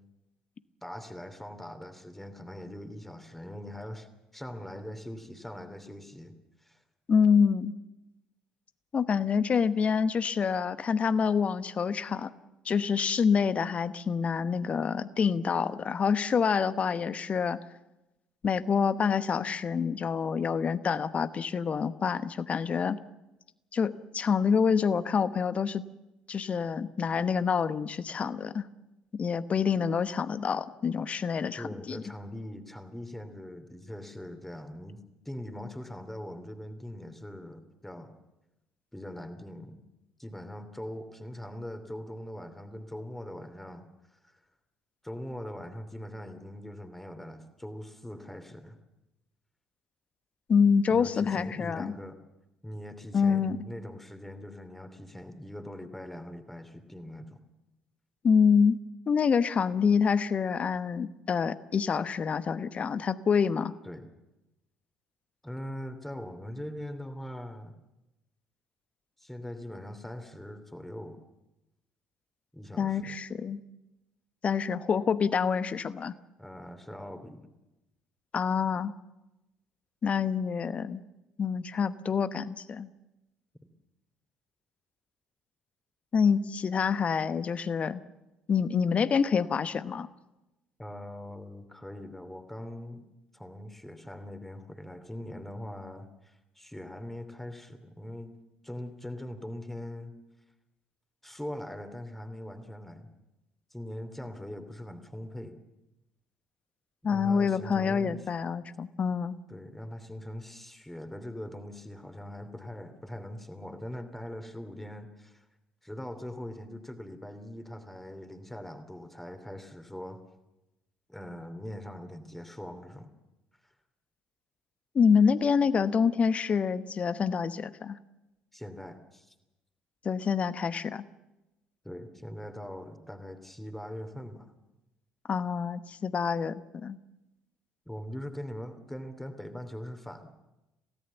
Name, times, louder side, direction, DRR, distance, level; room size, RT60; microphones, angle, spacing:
voice 1, 0.8-4.1 4.3-6.3 6.6-6.8 31.6-38.1 38.9-39.8 40.2-43.9 44.2-44.4 45.0-48.8 50.9-52.2 52.6-57.4 63.8-64.0 65.4-67.7 69.2-71.2 72.5-73.2 76.4-77.5 90.8-93.0 93.3-98.3 98.6-100.1 101.2-103.1 103.7-105.6 107.1-108.2 109.5-115.4 115.8-120.2 121.1-123.1 128.5-129.3 131.8-134.5 137.9-140.3, left 1 dB, 5° left, 8 dB, 2.8 m, -41 dB
voice 2, 7.1-7.7 8.9-12.3 12.6-17.6 18.4-23.0 23.7-25.8 26.3-28.7 29.1-32.0 50.5-51.9 53.1-53.6 58.2-58.8 59.1-63.8 72.8-73.6 74.4-76.1 78.3-78.9 80.0-81.0 81.4-82.9 86.1-88.0 88.5-90.1 107.0-109.4 124.9-128.0 130.0-131.1 135.3-137.0, left 6 dB, 35° left, 15 dB, 1.0 m, -27 dB
28.0 x 17.5 x 7.2 m, 0.98 s
figure-of-eight pair, 50°, 4 cm